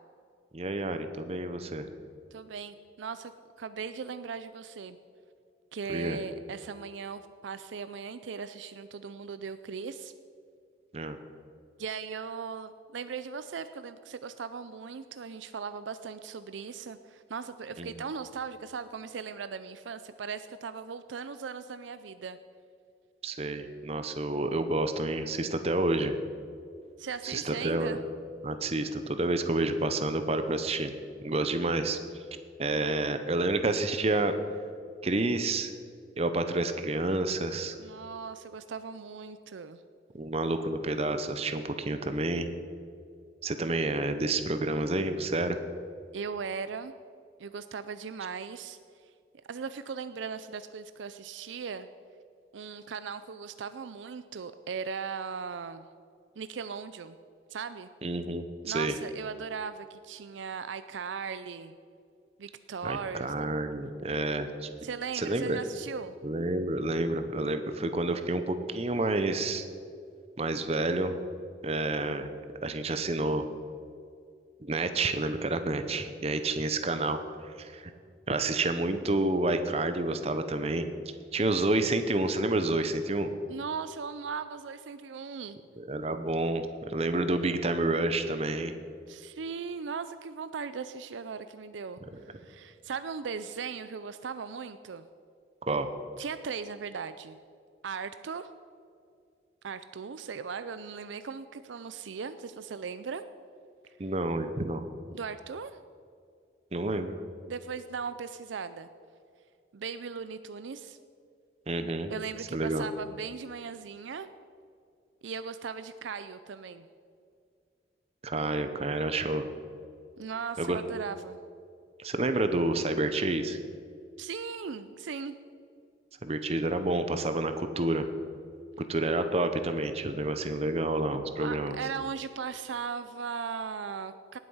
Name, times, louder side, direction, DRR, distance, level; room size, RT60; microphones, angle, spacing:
voice 1, 0.5-1.9 5.9-6.2 10.9-11.2 17.8-17.9 23.2-26.1 27.2-28.0 28.4-30.9 31.2-32.0 32.6-34.3 35.0-35.7 36.2-37.8 40.1-42.5 43.4-45.6 58.0-58.9 62.8-64.7 65.1-65.6 66.2-69.6 70.4-71.2 71.6-72.3 72.6-73.5 74.6-77.2 77.4-77.9 78.3-80.8 81.3-83.3 85.8-88.7 92.1-92.2 95.6-95.9 104.0-104.8 106.7-107.2 111.7-112.1 112.5-112.8 118.2-119.5 120.6-120.8 122.0-123.6 126.2-128.1 128.9-131.8, right 2 dB, 35° right, 9 dB, 0.8 m, -29 dB
voice 2, 2.3-3.3 3.6-5.0 5.7-10.1 11.8-22.4 27.0-28.0 37.8-39.8 46.1-46.9 47.4-48.8 49.5-51.9 52.5-55.9 56.4-57.2 57.5-57.9 58.6-61.8 62.4-63.3 64.8-66.2 83.5-85.6 89.1-92.0 92.3-95.1 96.2-97.4 97.8-98.5 99.6-103.2 105.1-105.8 107.5-108.9 109.7-111.0 112.1-114.3 115.2-116.9 120.2-121.4 124.2-125.3 131.4-134.4, right 6 dB, 90° right, 12 dB, 0.5 m, -38 dB
18.0 x 8.1 x 5.6 m, 2.4 s
head